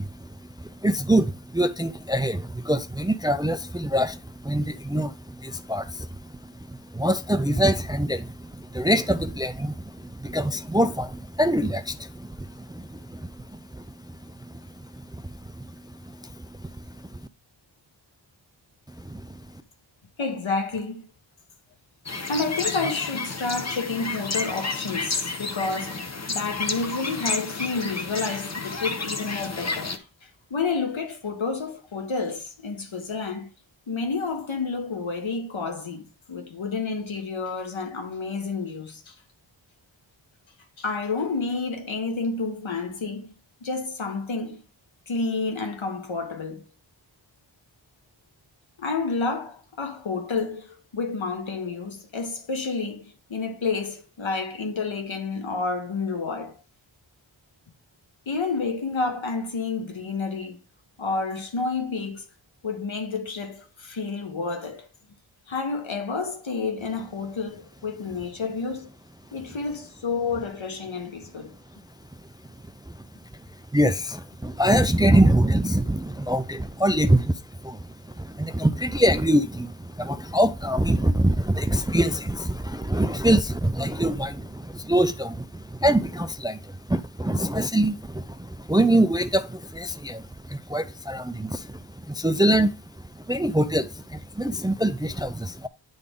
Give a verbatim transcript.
It's good you are thinking ahead because many travelers feel rushed when they ignore these parts. Once the visa is handled, the rest of the planning becomes more fun and relaxed. Exactly. And I think I should start checking hotel options because that usually helps me visualize the trip even more better. When I look at photos of hotels in Switzerland, many of them look very cozy with wooden interiors and amazing views. I don't need anything too fancy, just something clean and comfortable. I would love a hotel with mountain views, especially in a place like Interlaken or Grindelwald. Even waking up and seeing greenery or snowy peaks would make the trip feel worth it. Have you ever stayed in a hotel with nature views? It feels so refreshing and peaceful. Yes, I have stayed in hotels with mountain or lake views before, and I completely agree with you about how calming the experience is. It feels like your mind slows down and becomes lighter, especially when you wake up to fresh air and quiet surroundings. In Switzerland, many hotels and even simple guest houses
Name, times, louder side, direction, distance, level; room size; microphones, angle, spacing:
voice 1, 0.0-17.2 19.0-19.5 72.9-73.0 73.7-77.9 78.2-92.7 93.2-95.7, right 1 dB, 10° right, 0.4 m, -25 dB
voice 2, 20.2-21.1 22.3-33.5 33.9-39.2 40.8-43.3 43.6-44.6 45.1-46.6 48.8-56.6 58.3-60.6 61.0-62.3 62.6-64.9 65.5-68.9 69.3-71.5, left 4 dB, 80° left, 1.5 m, -30 dB
sound 1, 22.1-30.0, left 3 dB, 35° left, 1.0 m, -31 dB
9.7 x 4.0 x 3.6 m
wide cardioid pair, 85°, 46 cm